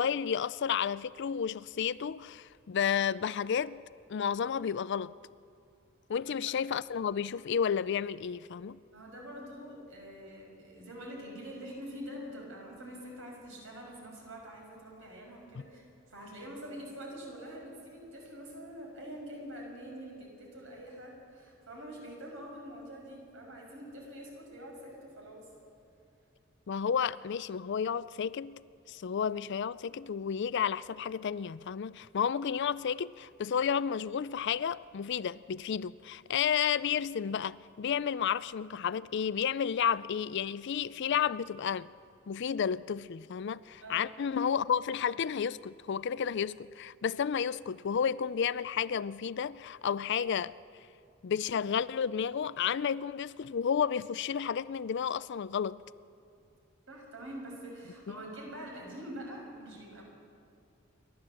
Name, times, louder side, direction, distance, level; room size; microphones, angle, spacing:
voice 1, 0.0-3.8 4.1-5.1 6.1-8.8 26.7-41.9 42.3-50.5 51.2-55.8 58.1-58.2, left 7 dB, 60° left, 0.4 m, -32 dB
voice 2, 8.9-15.8 16.1-25.5 43.8-44.1 56.9-60.0, equal, 65° right, 6.1 m, -45 dB
29.0 x 12.0 x 7.6 m
head